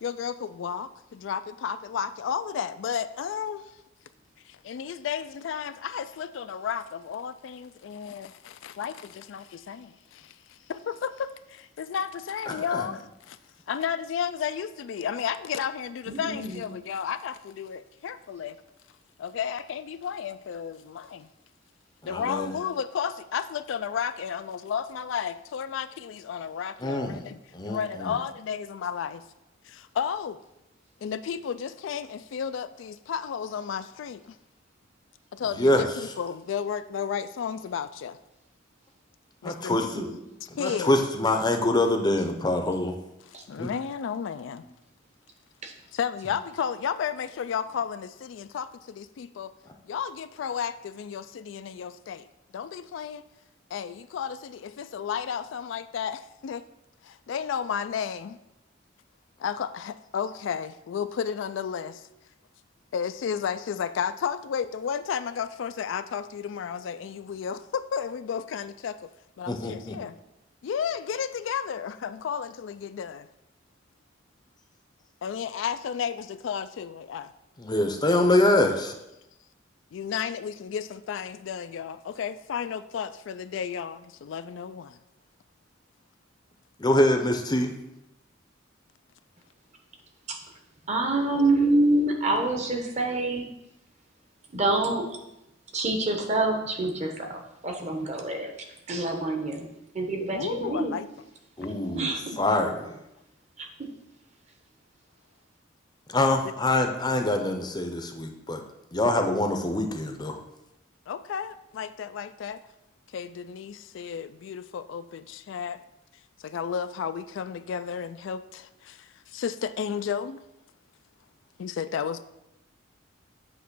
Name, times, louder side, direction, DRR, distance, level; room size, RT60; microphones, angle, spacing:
voice 1, 0.0-3.7 4.5-13.4 13.7-18.6 19.2-21.3 22.0-29.2 29.6-30.4 31.0-34.4 35.3-38.2 39.4-39.7 40.4-40.9 43.2-44.6 45.9-49.5 49.8-52.3 52.5-53.2 53.7-56.6 57.0-58.4 59.4-62.0 62.9-69.1 69.4-70.1 70.6-73.3 75.2-77.3 79.9-85.0 100.3-101.1 111.1-112.6 113.1-115.8 116.4-120.4 121.6-122.2, left 7 dB, 75° left, 12 dB, 0.3 m, -33 dB
voice 2, 12.5-12.9 22.0-22.5 26.8-27.2 27.5-28.1 35.6-35.8 39.4-40.1 40.5-42.9 43.6-43.7 69.5-70.0 77.6-78.9 86.8-87.7 101.6-103.0 106.1-108.6 108.9-110.4, left 1 dB, 20° left, 5 dB, 0.6 m, -25 dB
voice 3, 16.1-16.6 39.7-40.2 43.3-43.4 45.6-45.7 90.3-90.4 90.9-93.5 94.5-95.1 95.7-98.5 98.9-99.7 99.9-101.0 101.9-102.2 103.6-103.7, right 2 dB, 35° right, 3 dB, 1.0 m, -26 dB
8.0 x 3.1 x 6.0 m, 0.89 s
head